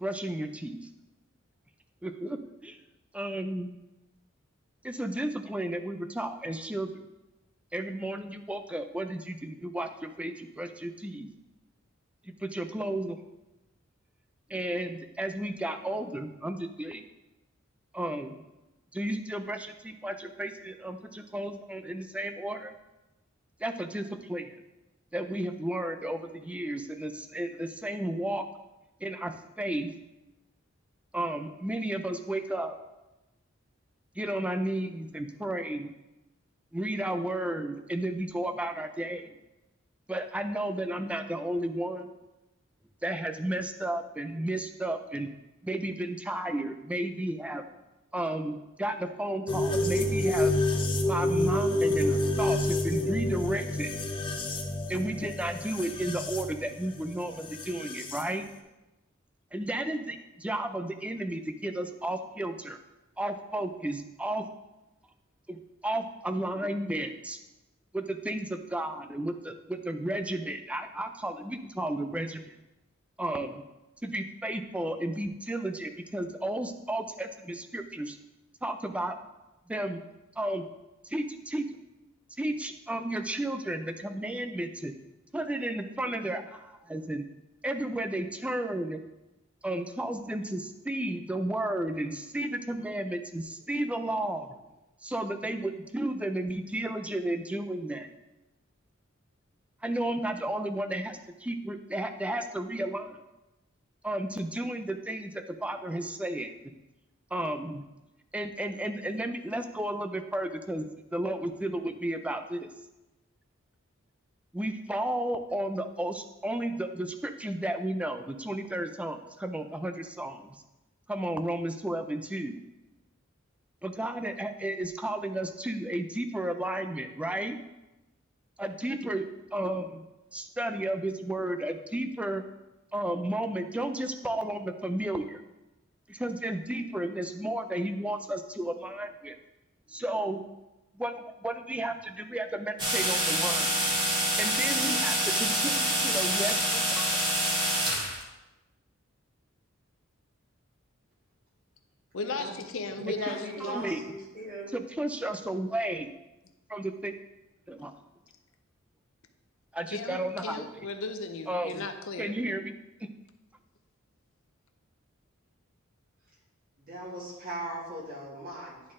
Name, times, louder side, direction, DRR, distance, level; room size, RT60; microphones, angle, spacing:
voice 1, 0.0-0.9 2.0-2.8 3.1-3.7 4.8-6.9 7.7-11.3 12.2-13.2 14.5-17.0 17.9-18.4 18.9-22.7 23.6-24.6 25.1-28.4 29.0-29.9 31.1-32.7 34.2-35.9 36.7-39.4 40.1-42.1 43.0-45.3 45.6-47.6 48.1-50.6 51.1-54.0 54.9-58.5 59.5-62.8 63.2-64.5 65.5-65.6 65.8-67.4 67.9-72.6 73.2-73.6 74.0-78.2 78.6-79.2 79.7-80.0 80.4-80.6 81.0-81.7 82.4-84.9 85.3-87.2 87.6-89.0 89.6-94.6 95.0-98.1 99.8-103.2 104.0-106.7 107.3-107.8 108.3-112.7 114.5-120.6 121.1-122.6 123.8-127.6 128.6-130.0 130.3-132.4 132.9-135.4 136.1-139.4 139.9-140.4 140.9-144.0 144.4-147.1 153.6-154.0 154.7-156.1 156.7-157.1 157.7-157.9 159.7-160.7 161.5-161.9 162.2-163.1, right 1 dB, 5° right, 7 dB, 0.4 m, -33 dB
sound 1, 49.5-58.2, left 1 dB, 25° left, 0.7 m, -29 dB
sound 2, 142.8-148.2, right 1 dB, 25° right, 1.9 m, -27 dB
voice 2, 152.1-153.4 153.6-153.8 159.9-162.3, left 3 dB, 70° left, 7 dB, 0.7 m, -36 dB
voice 3, 152.9-154.7 166.8-168.9, right 1 dB, 45° right, -5 dB, 2.4 m, -38 dB
10.5 x 4.2 x 3.7 m, 1.0 s
head